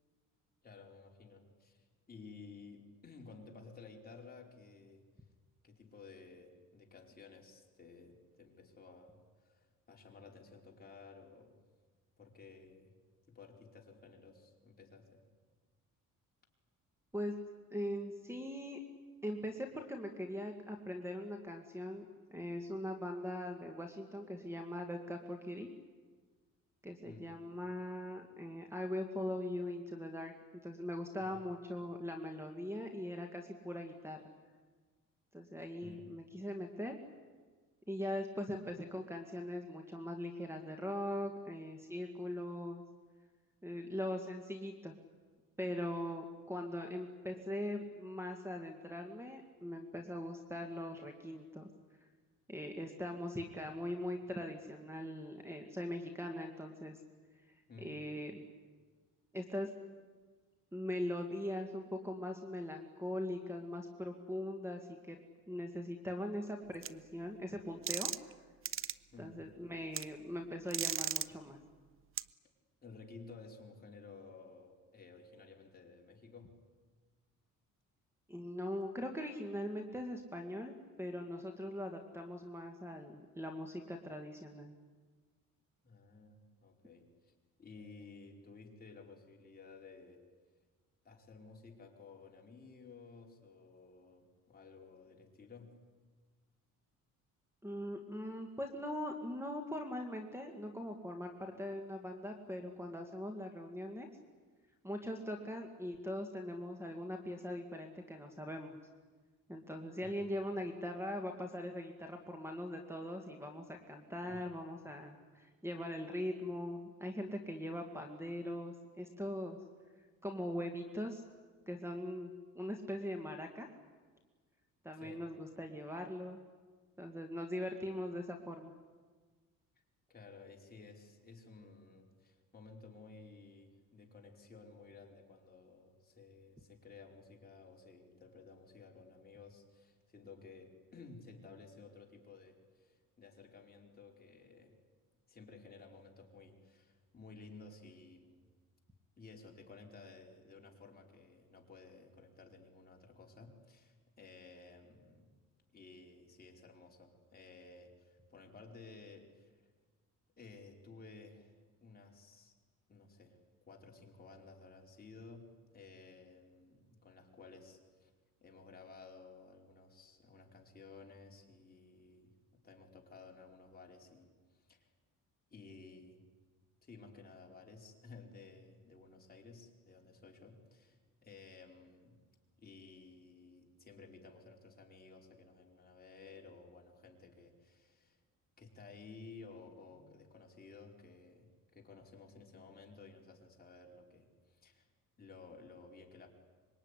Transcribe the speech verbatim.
Claro, me imagino. Y cuando te pasaste a la guitarra, ¿qué, qué tipo de, de canciones te, te empezó a, a llamar la atención tocar? ¿O por qué tipo de artistas o géneros empezaste? Pues en sí, empecé porque me quería aprender una canción. Es una banda de Washington que se llama Dead Cat for Kitty, que se Mm, llama eh, I Will Follow You into the Dark. Entonces me gustaba ujú, mucho la melodía y era casi pura guitarra. Entonces ahí me mm, quise meter y ya después empecé con canciones mucho más ligeras de rock, eh, círculos, eh, lo sencillito. Pero cuando empecé más a adentrarme, me empezó a gustar los requintos, eh, esta música muy, muy tradicional. Eh, soy mexicana, entonces mm, eh, estas melodías un poco más melancólicas, más profundas y que necesitaban esa precisión, ese punteo, entonces mm. me, me empezó a llamar mucho más. ¿El requinto es un género eh, originariamente de México? Y no, creo que originalmente es español, pero nosotros lo adaptamos más a la música tradicional. Ah, ok. ¿Y tuviste la posibilidad de hacer música con amigos o algo del estilo? Mm, mm, pues no, no formalmente, no como formar parte de una banda, pero cuando hacemos las reuniones, muchos tocan y todos tenemos alguna pieza diferente que no sabemos. Entonces, si alguien lleva una guitarra, va a pasar esa guitarra por manos de todos y vamos a cantar, vamos a llevar el ritmo. Hay gente que lleva panderos, estos como huevitos que son una especie de maraca, también nos Sí, gusta llevarlos. Entonces, nos divertimos de esa forma. claro, y sí, es, es un momento muy de conexión muy grande cuando se, se crea música o se interpreta música con amigos. Siento que se establece otro tipo de, de acercamiento que siempre genera momentos muy, muy lindos y, y eso te conecta de, de una forma que no puede conectarte de ninguna otra cosa. Eh, y sí, es hermoso. Eh, por mi parte, eh, tuve unas, no sé, cuatro o cinco bandas habrán sido, eh, con las cuales hemos grabado algunos, algunas canciones y hasta hemos tocado en algunos bares y, y sí, más que nada bares de, de Buenos Aires, de donde soy yo. Eh, y siempre invitamos a nuestros amigos a que nos vengan a ver o bueno, gente que que está ahí o, o desconocidos que, que conocemos en ese momento y nos hacen saber lo, que, lo, lo bien que la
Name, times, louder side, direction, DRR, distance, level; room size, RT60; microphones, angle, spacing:
voice 1, 0.6-5.0 5.6-11.6 12.2-12.9 13.3-15.2 27.0-27.2 35.8-36.0 57.7-58.1 69.1-69.4 72.8-76.5 85.8-87.3 87.6-90.2 91.0-95.8 110.0-110.2 114.3-114.4 124.9-125.3 130.1-144.7 145.3-148.4 149.2-155.2 155.7-159.7 160.4-161.5 161.8-162.5 162.9-163.4 163.6-168.1 168.4-174.9 175.5-176.2 176.8-182.2 182.6-188.2 188.6-194.9 195.2-196.3, left 4 dB, 30° left, 0 dB, 4.8 m, -55 dB
voice 2, 17.7-18.8 19.2-22.1 22.3-25.7 26.8-30.3 30.6-34.2 35.3-37.0 37.9-42.8 43.6-44.9 45.6-51.7 52.5-57.0 57.8-58.4 59.3-59.7 60.7-65.2 65.5-68.1 69.2-71.6 78.3-84.7 97.6-104.1 104.8-108.8 109.5-119.6 120.2-121.2 121.7-123.7 124.8-126.4 127.0-128.7, left 1 dB, 10° right, 5 dB, 2.2 m, -41 dB
sound 1, 66.8-66.9 67.9-68.3 68.7-68.9 69.9-70.0 70.7-71.3 72.2-72.3, right 9 dB, 40° right, 0.7 m, -35 dB
26.0 x 23.0 x 10.0 m, 1.4 s
cardioid pair, 120°, 32 cm